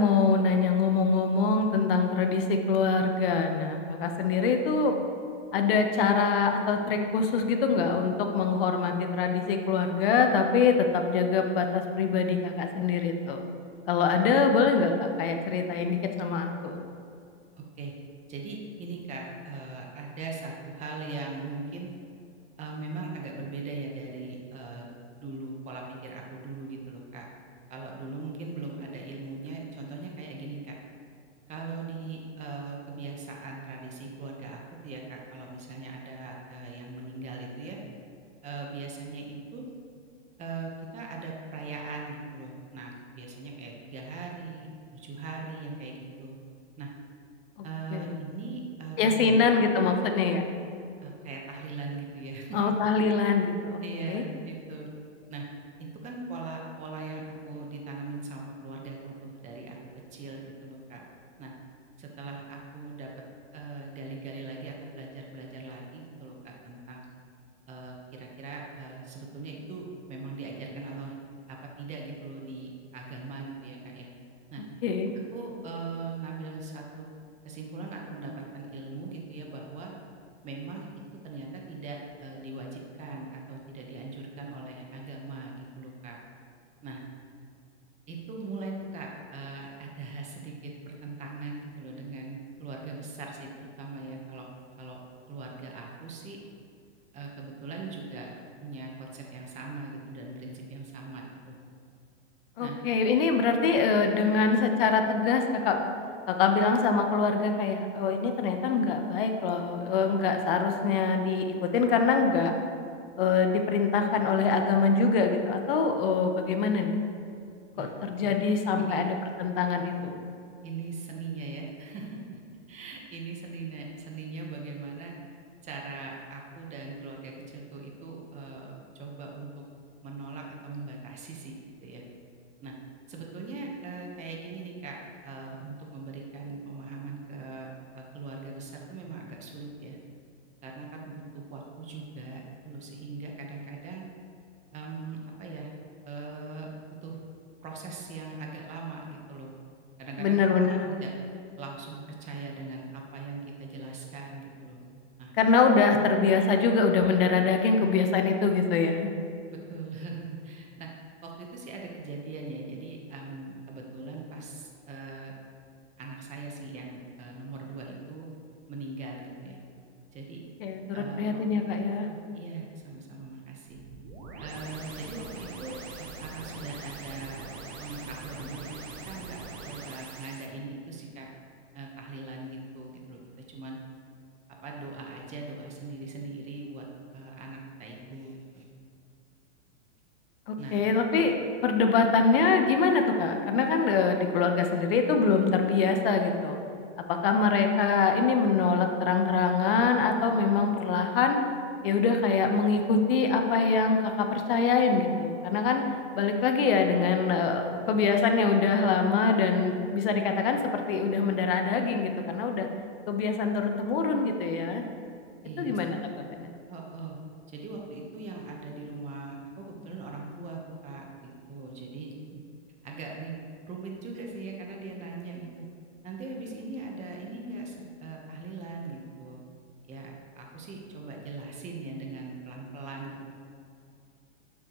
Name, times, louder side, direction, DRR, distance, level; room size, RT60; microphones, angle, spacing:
voice 1, 0.0-4.9 5.5-13.4 13.9-16.8 47.9-48.2 49.0-50.4 52.5-54.2 74.8-75.1 102.6-105.8 106.3-112.5 113.2-116.9 117.8-120.2 150.2-151.0 155.4-159.1 170.6-172.1 190.5-191.3 191.6-196.6 197.1-201.4 201.8-205.8 206.1-212.7 213.1-214.8 215.6-216.5, left 5 dB, 50° left, 5 dB, 1.1 m, -24 dB
voice 2, 17.6-17.9 18.3-21.9 22.6-24.9 25.2-27.2 27.7-30.8 31.5-37.8 38.4-39.7 40.4-46.4 46.8-46.9 47.6-49.4 51.0-52.8 53.1-53.2 53.8-54.9 55.3-55.5 55.8-59.8 60.1-61.0 61.4-61.5 62.0-63.1 63.5-67.0 67.7-71.2 71.5-74.1 74.5-74.6 75.3-77.1 77.4-79.9 80.4-80.9 81.2-86.2 86.8-87.0 88.1-93.5 93.8-94.5 94.7-95.0 95.3-96.4 97.1-98.3 98.6-101.6 102.6-102.8 117.8-117.9 118.2-118.4 118.7-119.0 120.6-122.4 122.7-125.1 125.6-129.6 130.0-132.0 132.6-132.7 133.1-140.0 140.6-144.0 144.7-145.7 146.0-147.3 147.6-149.5 150.0-151.1 151.6-154.8 155.2-155.3 155.9-156.0 159.5-160.9 161.2-165.3 166.0-168.3 168.7-169.6 170.1-170.4 170.9-171.6 172.1-173.8 174.4-177.4 177.8-178.7 179.1-181.3 181.7-183.2 183.5-183.8 184.6-186.8 187.1-188.6 190.6-190.8 215.4-215.8 216.7-217.2 217.5-222.4 222.8-223.4 223.6-225.7 226.0-229.4 229.9-233.3, right 3 dB, 20° right, 0 dB, 1.3 m, -40 dB
sound 1, 173.7-180.5, right 3 dB, 60° right, 1.3 m, -42 dB
12.0 x 7.3 x 3.2 m, 2.5 s
hypercardioid pair, 145°, 35 cm